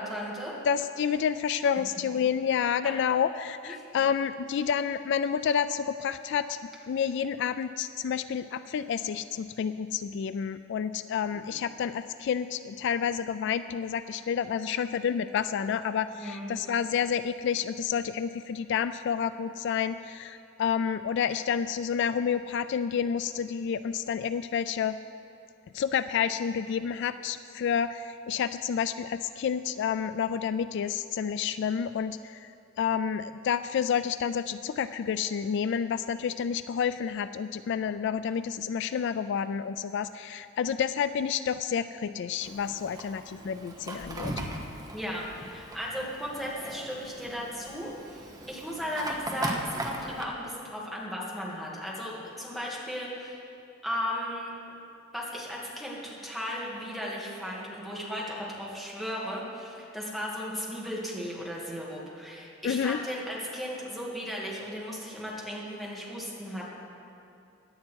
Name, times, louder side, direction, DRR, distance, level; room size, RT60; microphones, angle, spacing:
voice 1, 0.0-0.5 2.8-2.9 3.6-3.8 11.3-11.6 16.1-16.5 44.9-53.4 53.8-54.5 55.1-66.6, equal, ahead, -6 dB, 2.4 m, -36 dB
voice 2, 0.7-25.0 25.7-32.5 32.8-44.3 62.6-63.0, left 7 dB, 60° left, 12 dB, 0.3 m, -29 dB
Fire, 42.4-50.2, right 1 dB, 20° right, 1.1 m, -38 dB
17.0 x 10.5 x 4.6 m, 2.6 s
head